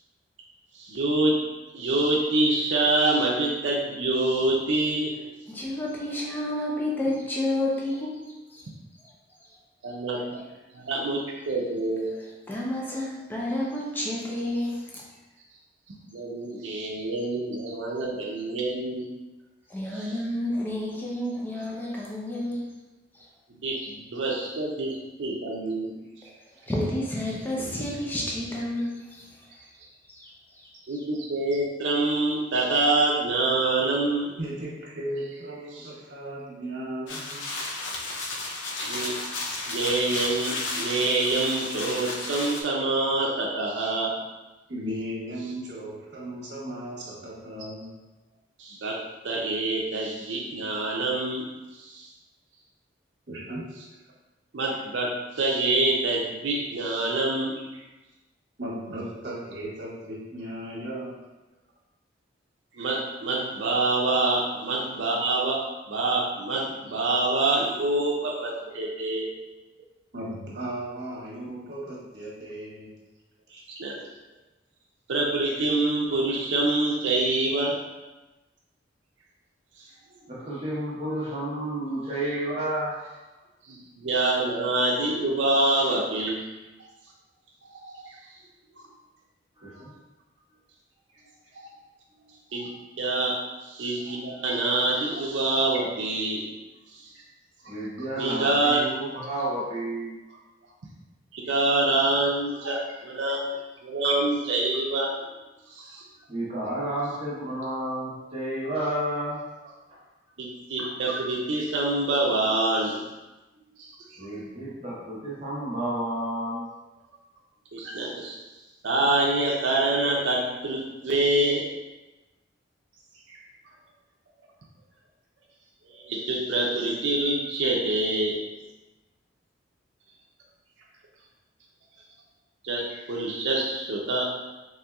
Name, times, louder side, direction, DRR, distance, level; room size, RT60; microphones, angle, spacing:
voice 1, 0.8-1.3 1.7-5.1 9.8-10.4 10.7-12.1 16.1-19.1 19.9-20.2 23.6-24.9 25.2-25.9 30.9-34.3 35.7-35.9 38.8-39.1 39.7-44.1 48.6-49.0 49.2-51.5 51.7-52.1 54.5-55.1 55.4-57.5 62.7-65.6 65.9-69.2 73.7-74.0 75.1-77.8 83.7-86.5 88.1-88.2 92.5-92.7 93.0-93.3 93.6-96.4 96.9-97.1 98.2-98.8 101.3-103.5 103.8-105.1 105.7-106.0 110.4-113.0 113.8-114.2 117.7-118.4 118.8-121.6 125.9-128.4 132.6-134.3, right 2 dB, 80° right, -3 dB, 0.5 m, -26 dB
voice 2, 5.5-8.1 8.5-8.6 12.5-15.0 19.7-22.7 26.7-29.2 30.1-31.0, left 1 dB, 10° left, -4 dB, 0.5 m, -30 dB
voice 3, 34.4-37.5 44.7-47.9 53.3-53.6 58.6-61.2 70.1-72.9 73.5-73.6, right 1 dB, 65° right, -5 dB, 1.1 m, -36 dB
sound 1, 37.1-42.6, left 2 dB, 75° left, 0.6 m, -33 dB
voice 4, 80.2-82.9 89.6-89.9 97.6-100.1 106.3-109.4 109.9-110.0 114.2-116.6, right 1 dB, 35° right, -8 dB, 1.0 m, -31 dB
4.3 x 3.0 x 2.3 m, 1.1 s
head